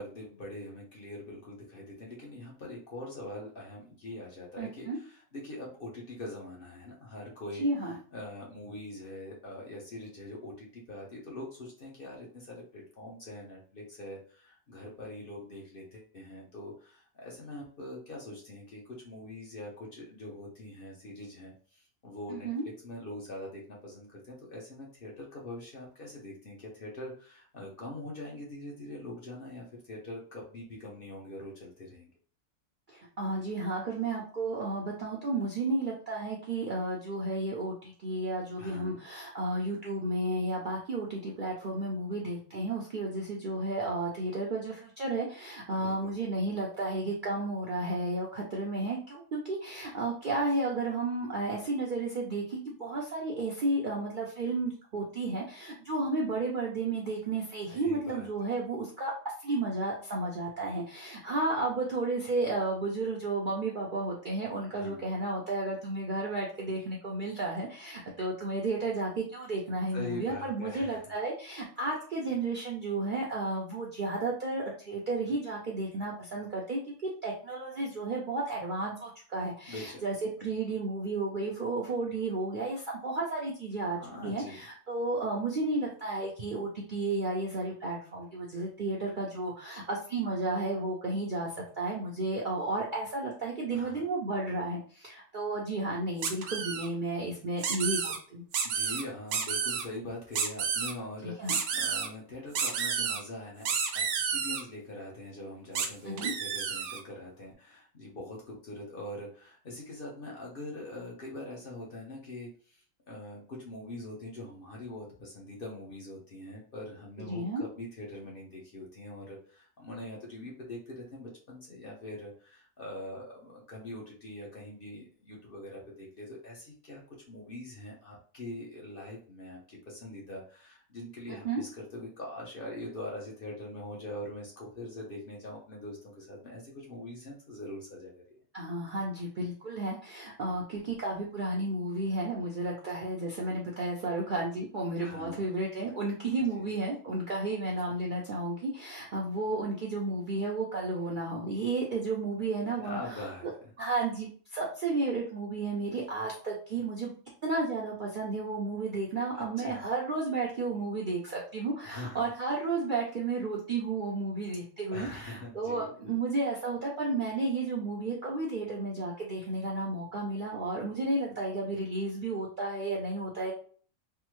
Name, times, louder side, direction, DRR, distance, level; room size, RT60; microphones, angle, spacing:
voice 1, 0.0-7.6 8.1-32.1 38.6-39.0 45.8-46.1 57.7-58.5 64.7-65.1 69.9-71.1 79.7-80.0 83.9-84.6 93.7-94.1 98.6-103.7 103.9-138.4 145.0-145.5 152.8-153.5 159.6-159.8 161.8-162.2 164.9-165.9, left 1 dB, 50° left, -2 dB, 0.8 m, -43 dB
voice 2, 4.6-5.0 7.6-8.0 22.3-22.6 32.9-59.1 59.4-76.9 77.2-98.4 101.2-101.6 106.0-106.3 117.2-117.6 131.3-131.6 138.5-153.5 153.8-157.1 157.4-173.5, right 2 dB, 55° right, -3 dB, 0.5 m, -32 dB
sound 1, 96.2-96.9 97.6-98.2 98.5-99.0 99.3-99.8 100.3-100.9 101.5-102.1 102.5-103.2 103.6-104.6 105.7-105.9 106.2-107.0, right 6 dB, 90° right, 1.0 m, -30 dB
3.5 x 2.0 x 3.0 m, 0.43 s
omnidirectional pair, 1.5 m